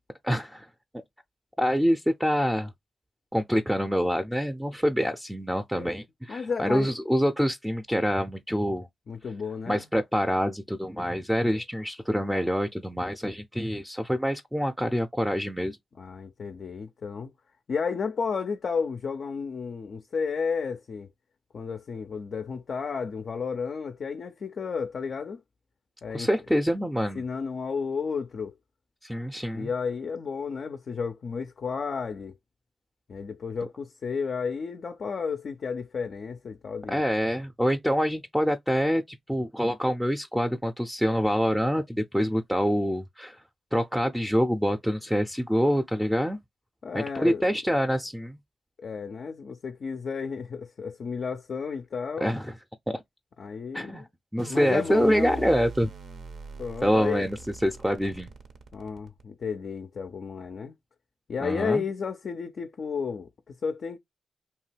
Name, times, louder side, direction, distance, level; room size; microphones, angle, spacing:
voice 1, 0.2-0.7 1.6-2.7 3.3-8.9 9.7-15.8 26.1-27.2 29.0-29.7 36.9-43.4 43.7-46.4 46.9-48.4 52.2-52.5 52.9-53.0 53.7-54.0 54.3-55.9 56.8-57.4 57.6-58.3 61.4-61.9, equal, 5° right, 0.4 m, -26 dB
voice 2, 6.3-6.9 9.1-9.8 11.3-11.6 16.0-17.3 17.7-21.1 21.5-25.4 26.0-26.3 27.1-28.6 29.5-32.4 33.1-37.0 46.8-47.5 48.8-52.3 53.4-54.1 54.5-55.5 56.6-57.3 58.7-60.7 61.3-64.0, left 5 dB, 60° left, 0.3 m, -32 dB
sound 1, 54.4-59.4, right 4 dB, 75° right, 0.5 m, -42 dB
2.8 x 2.2 x 3.1 m
supercardioid pair, 40°, 0 cm